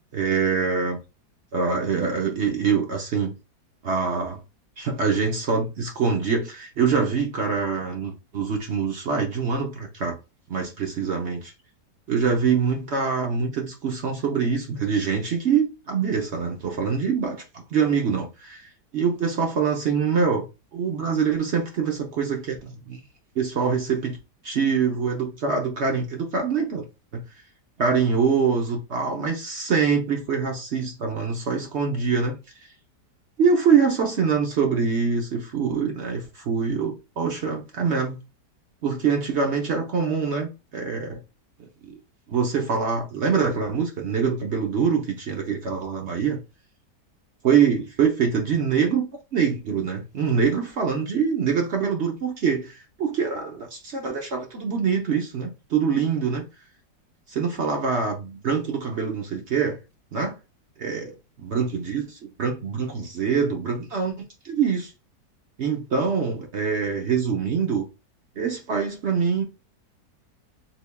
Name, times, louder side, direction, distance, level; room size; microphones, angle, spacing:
voice 1, 0.1-1.0 1.5-3.3 3.8-4.4 4.8-10.2 10.5-11.5 12.1-20.4 20.7-23.0 23.4-24.2 24.4-26.8 27.1-27.2 27.8-32.4 33.4-38.2 38.8-41.2 41.8-41.9 42.3-46.4 47.4-56.4 57.3-59.8 60.1-60.4 60.8-61.1 61.4-64.9 65.6-67.9 68.4-69.4, right 6 dB, 50° right, 0.9 m, -24 dB
4.2 x 3.4 x 2.2 m
omnidirectional pair, 1.8 m